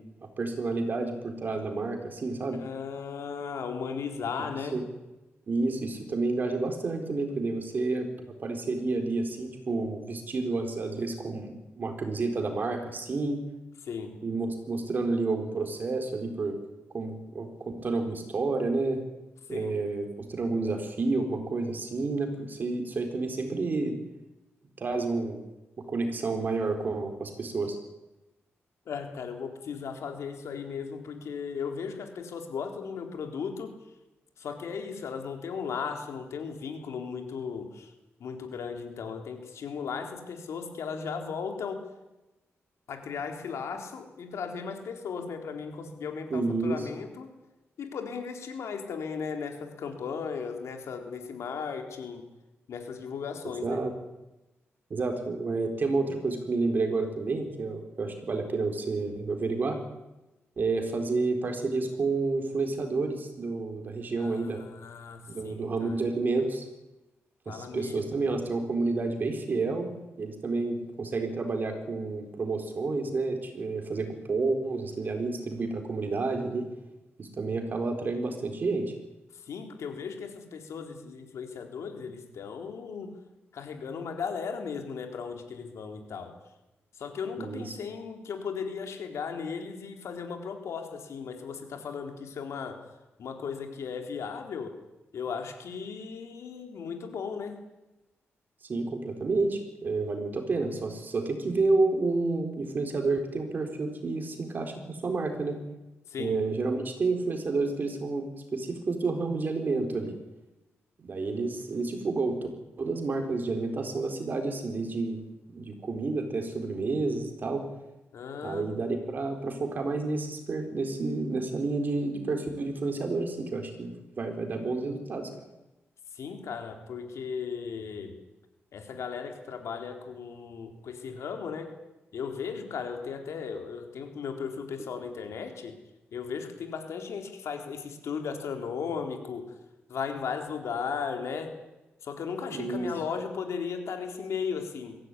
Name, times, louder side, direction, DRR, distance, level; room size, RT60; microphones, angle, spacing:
voice 1, 0.4-2.6 4.7-4.8 5.5-13.4 14.2-16.6 16.9-17.5 17.8-19.0 19.5-24.0 24.8-25.4 25.9-27.8 46.3-46.8 53.6-53.9 54.9-59.8 60.6-64.6 65.3-66.6 67.5-69.9 70.2-76.7 77.2-78.9 87.4-87.8 98.7-105.6 106.2-110.1 111.0-112.4 112.8-115.2 115.5-117.6 118.4-125.3 142.5-142.9, right 3 dB, 40° right, 5 dB, 4.3 m, -30 dB
voice 2, 2.6-4.8 13.8-14.2 19.5-19.8 28.9-33.8 34.4-37.9 38.2-41.9 42.9-47.3 47.8-52.2 52.7-53.8 64.2-66.0 67.5-68.1 79.3-83.2 83.5-86.4 87.0-92.8 93.2-94.8 95.1-97.7 106.1-106.4 118.1-118.7 126.1-128.2 128.7-131.8 132.1-135.8 136.1-139.6 139.9-141.6 142.0-145.0, left 6 dB, 85° left, 4 dB, 3.9 m, -36 dB
22.5 x 16.0 x 9.9 m, 1.0 s
wide cardioid pair, 150°, 5 cm